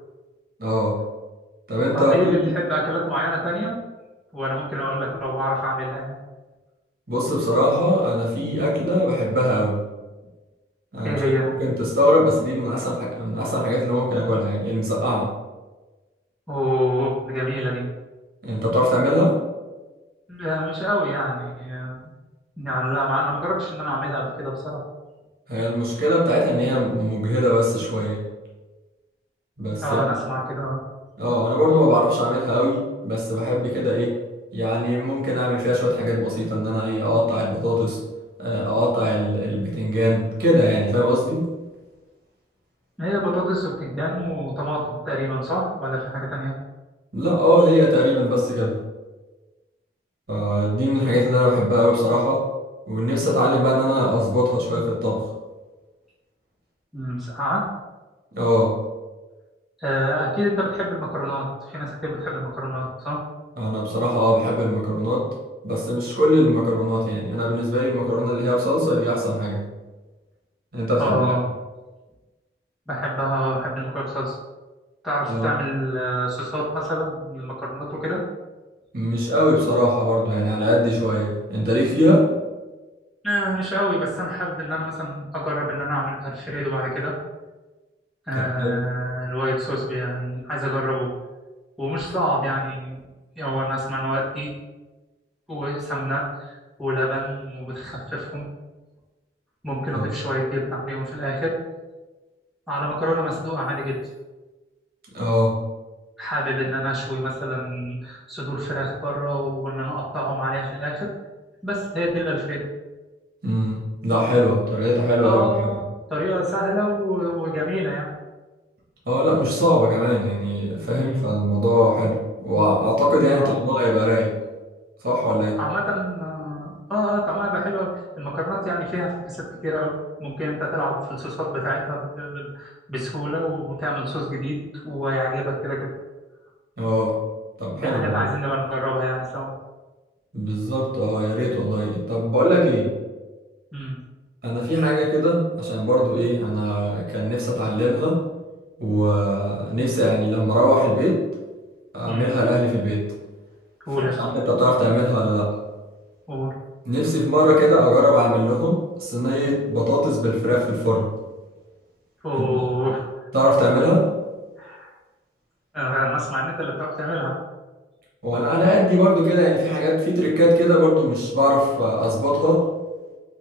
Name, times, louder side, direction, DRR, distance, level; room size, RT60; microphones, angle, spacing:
voice 1, 0.6-1.0 1.7-2.5 7.1-9.7 10.9-15.3 18.4-19.4 25.5-28.2 29.6-30.1 31.2-34.1 34.5-38.0 38.4-41.4 47.1-48.8 50.3-52.4 52.9-55.3 58.3-58.7 63.6-65.3 65.6-69.6 70.7-71.3 75.3-75.5 78.9-82.3 88.3-88.8 99.9-100.1 105.1-105.6 113.4-115.7 119.0-124.3 125.0-125.6 136.8-137.2 137.6-138.2 140.3-142.9 144.4-148.2 148.8-151.2 151.9-153.0 154.2-155.5 156.8-161.1 162.3-162.6 163.3-164.1 168.2-172.6, equal, 55° right, -3 dB, 1.3 m, -20 dB
voice 2, 1.9-3.7 4.3-6.1 11.0-11.5 16.5-17.8 20.3-22.1 22.6-24.8 29.8-30.8 43.0-46.5 56.9-57.6 59.8-63.2 71.0-71.4 72.9-74.3 75.0-78.2 83.2-87.1 88.2-91.1 91.8-93.0 93.4-94.5 95.5-96.5 96.8-98.5 99.6-101.6 102.7-104.0 106.2-111.1 111.6-112.6 115.2-118.1 121.0-121.2 123.3-123.6 125.6-127.9 128.2-129.4 129.6-129.9 130.2-135.9 137.7-139.5 143.7-143.9 152.1-152.3 153.8-154.3 156.3-156.5 162.2-163.0 164.6-164.9 165.7-167.3, equal, ahead, -9 dB, 1.3 m, -26 dB
4.1 x 2.7 x 4.7 m, 1.2 s
head